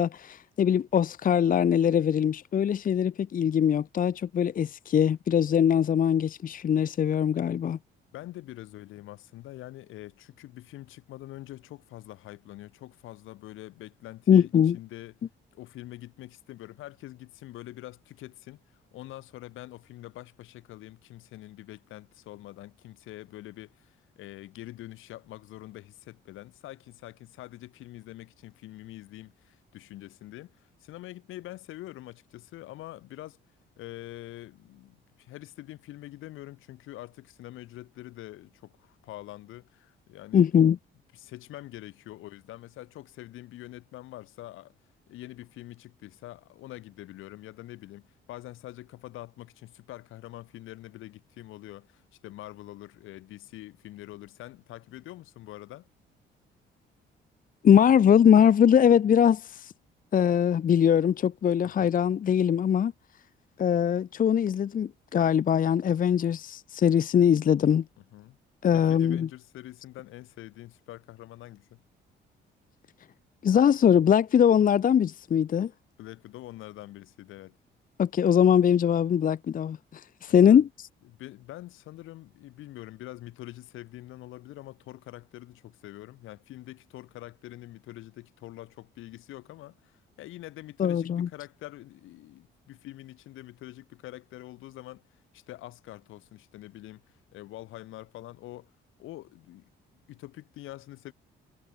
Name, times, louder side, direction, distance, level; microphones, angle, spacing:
voice 1, 0.0-7.8 14.3-14.8 40.3-40.8 57.6-59.7 60.1-62.9 63.6-67.8 68.6-69.3 73.4-75.7 78.0-80.7 90.8-91.3, left 8 dB, 45° left, 0.7 m, -22 dB
voice 2, 8.1-15.1 15.5-33.4 33.8-40.6 41.1-44.7 45.1-55.9 61.6-62.0 68.0-68.4 68.7-71.8 76.0-77.6 80.2-80.6 81.0-95.0 95.3-97.0 97.3-98.7 99.0-99.7 100.1-101.1, left 16 dB, 90° left, 4.7 m, -45 dB
cardioid pair, 90°, 20 cm